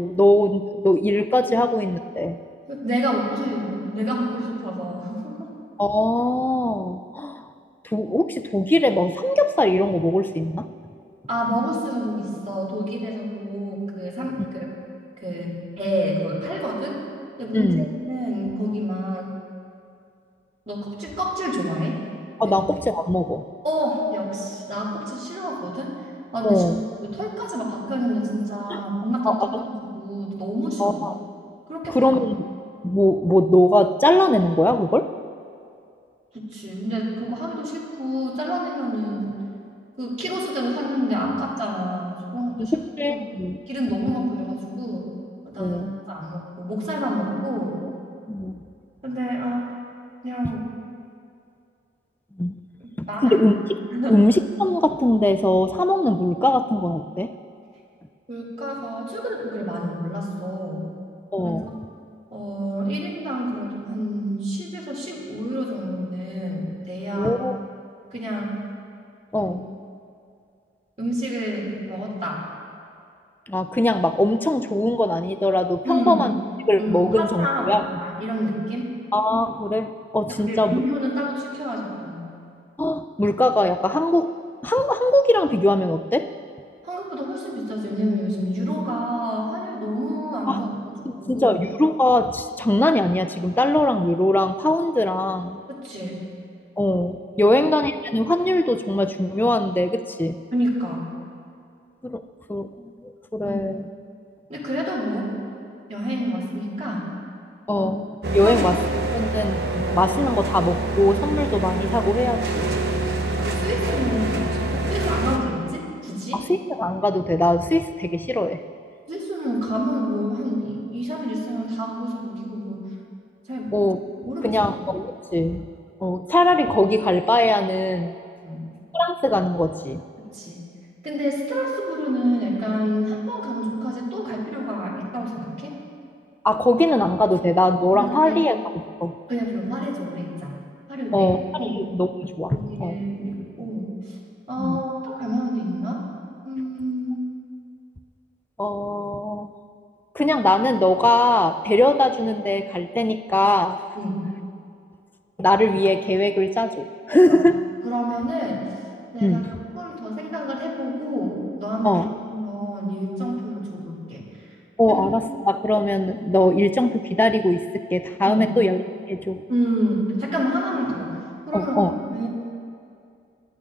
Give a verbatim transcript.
너, 너 일까지 하고 있는데. 내가 먹고 싶, 내가 먹고 싶어서. 어, 도, 혹시 독일에 뭐 삼겹살 이런 거 먹을 수 있나? 아, 먹을 수 있어. 독일에서도 그 삼, 응, 그, 그, 애, 그걸 팔거든? 근데 응. 문제는 거기 막, 너 껍질, 껍질 좋아해? 아, 나 그, 껍질 안 먹어. 어, 역시. 나 껍질 싫어하거든? 아, 근데 진짜 어, 그 털까지 막 박혀있는 게 진짜 뭔가 아, 아, 답답해가지고 너무 싫어. 아, 그렇게 봐. 그러면 뭐, 뭐, 너가 잘라내는 거야, 그걸? 그치. 근데 그거 하기도 싫고, 잘라내면은 그 키로수대로 샀는데 아깝잖아. 그래서 그런 것도 싫고, 그치. 기름 너무 많고 그래가지고 나는 어, 진짜 안 먹고, 목살만 먹고. 음, 근데, 아, 그냥 음. 근데 맛은 음식, 음식점 같은 데서 사 먹는 물가 같은 건 어때? 물가가 최근에 그렇게 많이 올랐어. 그래서, 어, 어, 일 인당 그래도 한 십에서 십오 유로 정도는 내야 오, 그냥 그 어. 음식을 먹었다. 아, 그냥 막 엄청 좋은 건 아니더라도 평범한 음, 음식을 음, 먹은 파스타 정도야? 먹었다. 이런 느낌? 아, 그래? 어, 근데 진짜 물, 음료는 따로 시켜가지고. 헉, 물가가 약간 한국, 한, 한국이랑 비교하면 어때? 한국보다 훨씬 비싸지. 왜냐면 요즘 유로가 환율 너무 안 아, 진짜 좋아가지고. 유로가 지- 장난이 아니야. 지금 달러랑 유로랑 파운드랑. 그치? 어, 여행 다닐 때는 환율도 정말 중요한데, 그치? 그니까. 그러, 그, 그래. 음. 근데 그래도 뭐, 여행 왔으니까, 어, 어, 여행 왔으면은 맛있는 거 다 먹고 선물도 많이 사고 해야지. 스위스는, 스위스 안 가도 되겠지? 아, 굳이? 스위스 안 가도 돼. 나 스위스 되게 싫어해. 스위스는 가면 뭐, 한 이, 삼 일 있으면 다 거기서 거기고 뭐, 잘 어, 모르겠어. 그냥, 어, 그치. 어, 차라리 거기 갈 바에야는 음. 프랑스 가는 거지. 그치. 근데 스트라스부르는 약간 한 번 가면 좋까지 또 갈 필요가 있다고 생각해? 아, 거기는 안 가도 돼. 나 너랑 그냥, 그냥, 파리에 가고 싶어. 그냥 그럼 파리에서 오래 있자. 파리 오래 어, 파리 있고, 너무 좋아. 어. 독일을 있고, 음. 어, 또 갈 만한 데 있나? 음, 어, 그냥 나는 너가 데려다 주는데 갈 테니까 음. 나를 위해 계획을 짜줘. 그러면은 내가 응. 조금 더 생각을 해보고 너한테 어, 한번 일정표를 줘볼게. 어, 그리고, 알았어. 나 그러면 너 일정표 기다리고 있을게. 다음에 또 음, 연락해줘. 음, 잠깐만 하나만 더. 어, 그러면 어.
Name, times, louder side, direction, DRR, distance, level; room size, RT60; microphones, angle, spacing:
voice 1, 0.0-2.4 5.8-7.4 7.9-10.7 17.5-17.9 22.4-23.4 26.4-26.8 28.7-28.8 29.2-29.4 30.8-31.2 31.9-32.5 32.8-35.1 42.6-43.6 45.6-45.9 48.3-48.6 52.4-52.6 53.0-53.8 54.1-57.3 61.3-61.7 67.2-67.6 69.3-69.6 73.5-76.3 76.7-77.8 79.1-80.8 82.8-84.3 84.6-86.3 90.5-90.6 91.3-95.6 96.8-100.4 102.0-102.2 102.5-102.9 103.3-103.9 107.7-108.8 109.1-112.8 116.3-118.6 123.7-124.0 124.4-125.7 126.0-128.1 128.9-130.0 136.4-138.6 139.0-139.2 141.1-141.4 141.8-143.0 144.6-144.8 148.6-149.5 150.2-153.8 155.4-157.6 159.2-159.5 161.8-162.1 164.8-168.8 169.1-169.4 171.5-171.9, left 1 dB, 10° left, 9 dB, 0.3 m, -21 dB
voice 2, 2.7-5.5 11.3-14.7 15.2-16.9 17.4-19.3 20.7-22.0 22.4-22.6 23.6-25.9 26.3-26.6 27.0-31.0 31.7-32.2 36.3-39.4 40.0-42.8 43.1-43.2 43.7-45.1 45.4-45.8 46.1-47.8 49.0-49.7 50.2-50.6 52.8-53.4 53.9-54.1 58.3-60.9 61.4-61.6 62.3-67.4 68.1-68.5 69.4-69.5 71.0-72.4 75.8-76.3 76.8-78.9 80.3-82.3 86.8-91.5 95.7-96.2 97.3-97.5 100.5-101.0 103.4-103.6 104.5-105.3 105.9-107.1 107.7-107.9 108.4-108.6 113.4-116.4 119.1-122.9 123.5-123.9 124.2-124.8 128.4-128.6 130.3-130.7 131.0-135.7 137.3-137.4 137.9-138.4 139.3-140.5 140.9-141.3 141.6-141.8 142.5-143.8 144.5-146.0 146.4-147.2 153.9-154.3 157.8-158.6 159.1-159.4 159.7-161.9 162.3-164.2 164.9-165.0 168.2-168.4 169.5-171.1 171.5-172.3, equal, 35° right, -4 dB, 2.3 m, -27 dB
sound 1, 108.2-115.4, right 2 dB, 65° right, 0.9 m, -25 dB
25.5 x 11.0 x 2.4 m, 2.4 s
head